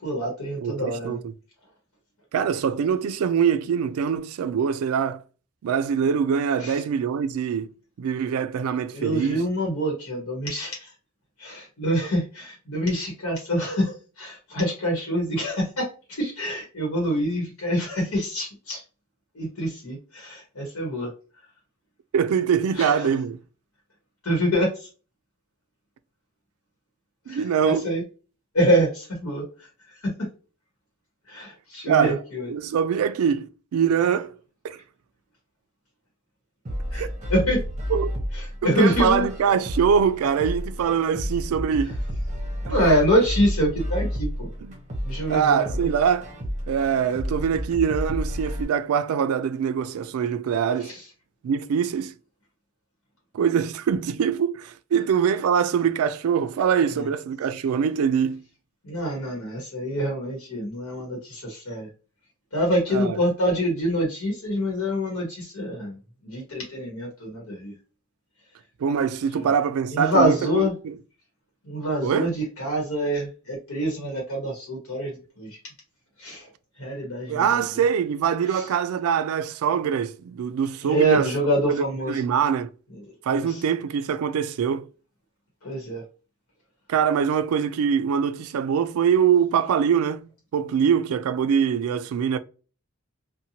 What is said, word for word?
Pô, lá tem Pô, toda hora, tristão, né? pô. Cara, só tem notícia ruim aqui, não tem uma notícia boa, sei lá. Brasileiro ganha dez milhões e vive eternamente Eu vi feliz. uma boa aqui, ó. Domestic... Domesticação faz cachorros e gatos evoluírem e ficarem parecidos entre si. Essa é boa. Eu não entendi nada aí, mano. Tu viu essa? E Essa não. aí? É, essa é boa. Deixa eu ver Cara, aqui, eu só vi aqui. Irã. velho. Eu Eu quero vi falar de um. cachorro, cara. A gente falando assim sobre. Pô, é notícia, é o que tá aqui, pô. Deixa eu ver aqui. Ah, sei lá. É, eu tô vendo aqui Irã anuncia fim da quarta rodada de negociações nucleares difíceis, coisas do tipo. E tu vem falar sobre cachorro? Fala aí sobre essa do cachorro, não entendi. Não, não, não. Essa aí realmente não é uma notícia séria. Tava aqui no Ah, portal de, de notícias, mas era uma notícia de entretenimento, nada a ver. pô, mas se tu parar pra pensar, tem muita coisa. Invasor, Oi? invasor de casa é, é preso, mas acaba solto horas depois. Realidade no Ah, Brasil. sei, invadiram a casa da- das sogras, do, do sogro e É, da o jogador sogra do famoso. Neymar, né? Faz um Isso. tempo que isso aconteceu. Pois é. Cara, mas uma coisa que, uma notícia boa foi o Papa Leo, né? Pope Leo, que acabou de, de assumir, né?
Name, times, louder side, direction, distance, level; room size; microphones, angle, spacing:
voice 1, 0.0-1.2 6.6-6.8 8.9-10.9 11.4-18.8 19.3-21.1 22.7-23.1 24.2-24.9 27.3-28.0 28.5-30.3 31.3-32.5 36.9-37.6 38.3-39.3 42.7-44.5 45.0-45.9 50.8-51.0 56.8-57.0 58.8-61.9 62.5-67.7 69.3-69.5 69.9-70.7 71.6-75.6 76.2-76.5 76.8-77.6 78.5-78.7 80.8-82.2 82.9-83.6 85.6-86.0, equal, 85° left, 1.0 m, -26 dB
voice 2, 0.6-1.2 2.3-5.2 5.6-7.7 8.0-9.4 22.1-23.4 27.3-27.9 31.8-32.2 32.5-34.3 34.6-34.8 36.9-37.1 37.9-38.1 38.6-42.0 42.7-42.9 45.3-46.3 46.7-50.9 51.4-52.1 53.3-58.4 62.9-63.2 68.8-71.0 72.0-72.3 77.3-81.3 81.7-82.7 83.2-84.9 86.9-92.4, right 7 dB, 85° right, 0.3 m, -23 dB
sound 1, 36.6-48.6, equal, 35° right, 0.8 m, -31 dB
2.8 x 2.2 x 2.7 m
head